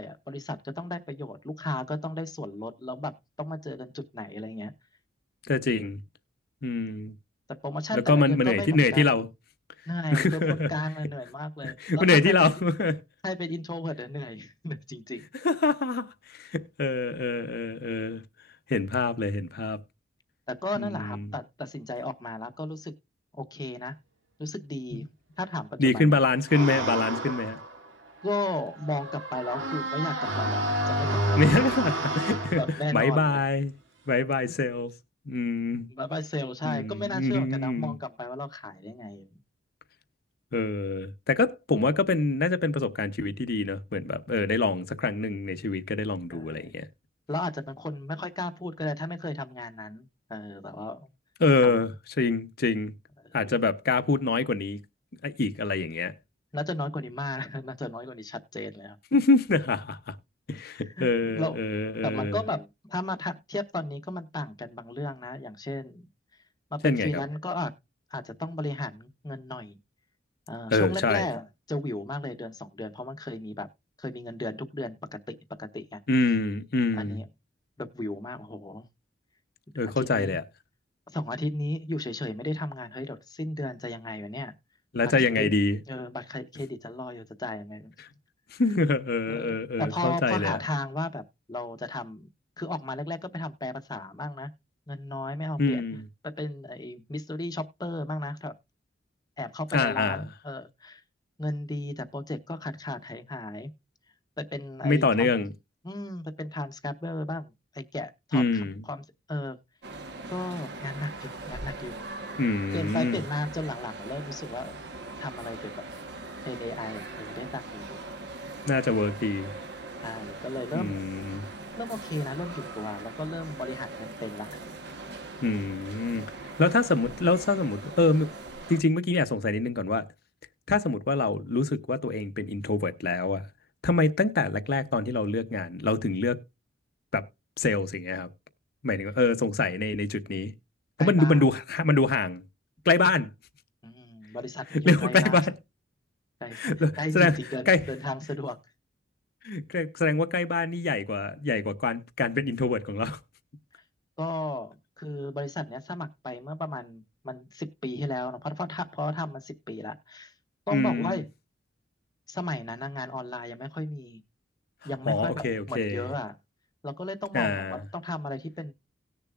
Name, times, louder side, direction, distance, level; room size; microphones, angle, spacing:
voice 1, 0.0-3.1 3.4-4.7 5.5-5.8 7.6-9.2 9.9-12.5 13.2-15.3 20.5-22.9 23.4-23.9 24.4-25.1 25.4-26.2 28.2-31.6 32.5-33.4 35.9-39.3 46.3-46.8 47.3-51.1 51.6-51.7 53.2-53.4 56.5-59.0 60.8-61.6 62.0-66.1 66.7-67.7 68.1-69.8 70.5-73.7 74.0-75.0 75.3-76.0 77.0-77.3 77.8-78.9 80.0-80.4 81.1-84.5 85.0-85.6 85.9-87.9 89.3-91.2 91.5-92.3 92.6-94.5 94.9-98.5 99.4-101.0 101.4-103.7 104.4-105.3 105.8-109.6 110.3-112.2 112.7-114.7 115.2-115.8 116.4-118.0 120.0-121.0 121.8-124.6 141.0-141.4 143.8-145.4 146.4-148.6 154.2-160.3 160.7-161.3 162.3-164.2 164.8-166.4 166.8-168.7, left 2 dB, 20° left, 0.8 m, -34 dB
voice 2, 5.5-6.0 6.6-7.1 7.9-9.3 10.1-10.7 11.6-12.9 15.4-18.2 18.7-19.8 20.8-21.3 24.9-25.0 25.8-27.6 31.4-32.6 32.9-33.7 34.1-34.9 35.3-35.9 36.6-37.9 40.5-46.9 51.4-51.9 52.2-52.9 53.3-54.8 55.2-56.1 59.1-60.1 60.5-62.4 66.8-67.2 70.7-71.3 76.1-77.2 79.8-80.4 84.9-85.8 88.6-90.6 95.6-96.1 99.7-100.2 104.8-105.5 108.3-108.7 112.4-113.2 118.7-119.5 120.7-121.5 125.4-126.2 126.6-128.3 128.7-130.0 130.7-133.5 133.8-136.4 137.1-137.2 137.6-138.3 138.8-140.5 141.0-142.4 142.9-143.3 144.7-145.5 146.5-147.4 147.7-147.9 149.4-153.2 160.7-161.2 164.8-166.1 167.3-167.8, left 3 dB, 55° left, 0.7 m, -25 dB
sound 1, 26.5-32.9, right 1 dB, 80° right, 1.8 m, -30 dB
sound 2, 109.8-128.8, right 2 dB, 60° right, 1.2 m, -40 dB
18.0 x 6.9 x 2.4 m
head